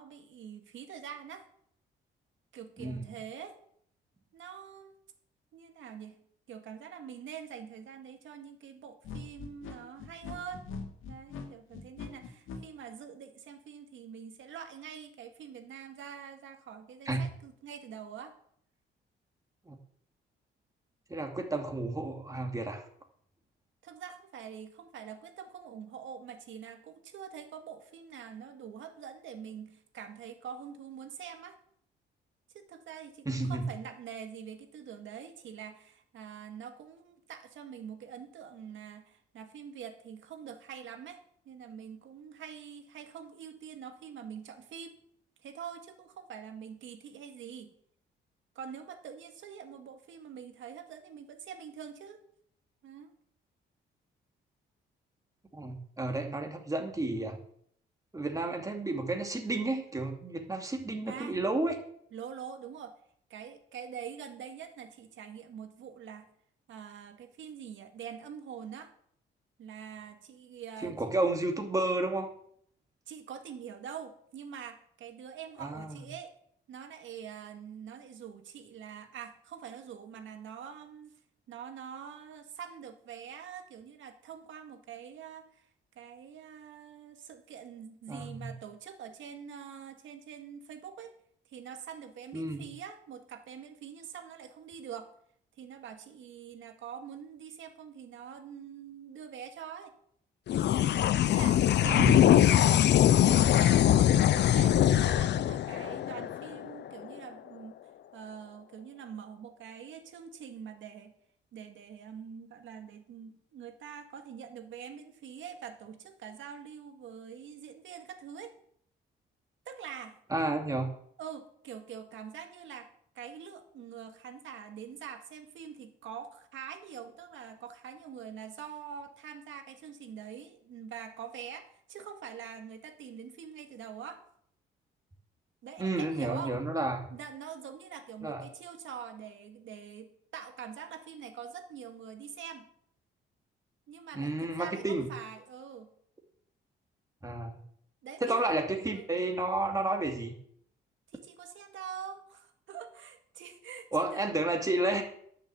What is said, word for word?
bị phí thời gian á, kiểu kiểu ừ. thế. Nó như nào nhỉ, kiểu cảm giác là mình nên dành thời gian đấy cho những cái bộ phim nó hay hơn đấy, kiểu thế. Nên là khi mà dự định xem phim thì mình sẽ loại ngay cái phim Việt Nam ra ra khỏi cái danh sách ngay từ đầu á. Thế là quyết tâm không ủng hộ hàng Việt à? Thực ra không phải không phải là quyết tâm không ủng hộ, mà chỉ là cũng chưa thấy có bộ phim nào nó đủ hấp dẫn để mình cảm thấy có hứng thú muốn xem á. Chứ thực ra thì chị cũng không phải nặng nề gì về cái tư tưởng đấy, chỉ là à, nó cũng tạo cho mình một cái ấn tượng là là phim Việt thì không được hay lắm ấy, nên là mình cũng hay hay không ưu tiên nó khi mà mình chọn phim. Thế thôi, chứ cũng không phải là mình kỳ thị hay gì. Còn nếu mà tự nhiên xuất hiện một bộ phim mà mình thấy hấp dẫn thì mình vẫn xem bình thường chứ. À. Ở đây nói đến hấp dẫn thì Việt Nam em thấy bị một cái là seeding ấy, kiểu Việt Nam seeding nó à, cứ bị lố ấy. Lố lố đúng rồi. Cái cái đấy gần đây nhất là chị trải nghiệm một vụ là à, cái phim gì nhỉ, Đèn Âm Hồn á, là chị phim của cái ông YouTuber đúng không? Chị có tìm hiểu đâu, nhưng mà cái đứa em họ à. của chị ấy nó lại nó lại rủ chị là à không phải nó rủ mà là nó nó nó săn được vé kiểu như là thông qua một cái cái uh, sự kiện gì à. mà tổ chức ở trên uh, trên trên Facebook ấy, thì nó săn được vé miễn ừ. phí á, một cặp vé miễn phí, nhưng xong nó lại không đi được, thì nó bảo chị là có muốn đi xem không thì nó đưa vé cho ấy. Cái đoàn phim kiểu như là uh, kiểu như là mở một cái chương trình mà để để để um, gọi là để người ta có thể nhận được vé miễn phí ấy, và tổ chức cả giao lưu với diễn viên các thứ ấy. Tức là à hiểu. Ừ, kiểu kiểu cảm giác như là cái lượng khán giả đến rạp xem phim thì có khá nhiều, tức là có khá nhiều người là do tham gia cái chương trình đấy và có vé, chứ không phải là người ta tìm đến phim ngay từ đầu á. Đấy, ừ, em hiểu, hiểu không? Hiểu, nó là nó giống như là kiểu một là... cái chiêu trò để để tạo cảm giác là phim này có rất nhiều người đi xem, nhưng mà ừ, marketing không phải. Ừ. À. Đấy, thế tóm lại là cái phim đấy nó nó nói về gì? Thì chị có xem đâu. chị, Ủa, chị em tưởng là chị lên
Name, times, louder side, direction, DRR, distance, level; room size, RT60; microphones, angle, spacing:
voice 1, 0.0-1.5 2.5-3.6 4.3-4.9 5.5-6.2 6.5-10.7 11.1-18.4 23.8-31.6 32.5-45.0 45.4-47.7 48.6-52.2 52.8-53.1 61.1-61.4 62.1-63.0 63.3-66.3 66.7-68.9 69.6-71.0 73.1-76.3 76.7-81.1 81.5-85.7 86.0-91.2 91.5-95.1 95.6-99.9 100.7-101.6 102.0-102.9 103.4-104.0 104.3-111.2 111.5-118.6 119.7-120.2 121.2-134.2 135.6-136.6 137.1-142.7 143.9-145.9 148.0-148.5 148.9-149.1 151.1-154.3, right 8 dB, 75° right, 6 dB, 2.0 m, -45 dB
sound 1, 9.0-12.6, left 5 dB, 85° left, 2.4 m, -42 dB
voice 2, 21.1-22.8 33.3-33.6 55.5-57.4 58.1-61.8 70.8-72.3 75.6-75.9 88.1-88.5 92.3-92.7 101.8-102.2 120.3-120.9 135.8-137.1 138.2-138.4 144.1-145.1 147.2-147.6 148.2-150.3 153.9-155.0, right 2 dB, 15° right, 3 dB, 2.5 m, -31 dB
sound 2, 100.5-107.2, left 11 dB, 60° left, 0.6 m, -23 dB
10.5 x 6.7 x 8.2 m, 0.65 s
cardioid pair, 90°, 20 cm